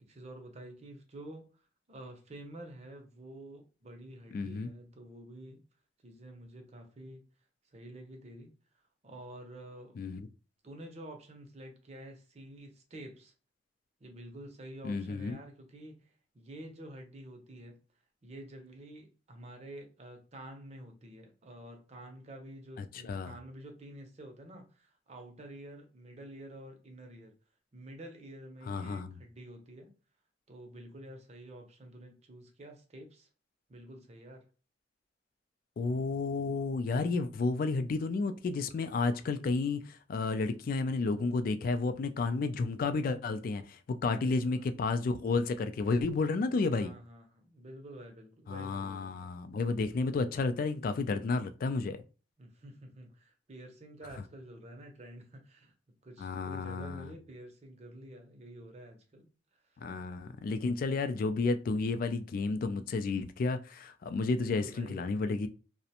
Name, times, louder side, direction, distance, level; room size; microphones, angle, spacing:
voice 1, 0.0-1.5 1.9-5.6 6.0-7.2 7.7-10.0 10.6-13.3 14.0-17.8 18.2-27.3 27.7-29.9 30.5-33.3 33.7-34.4 44.0-44.7 46.7-49.4 52.4-55.7 56.0-60.0 64.4-65.1, right 1 dB, 40° right, 0.6 m, -49 dB
voice 2, 4.3-4.7 10.0-10.3 14.8-15.4 22.8-23.4 28.7-29.1 35.8-46.9 48.5-52.0 56.2-57.1 59.8-65.5, left 3 dB, 50° left, 0.3 m, -32 dB
2.5 x 2.0 x 2.8 m
head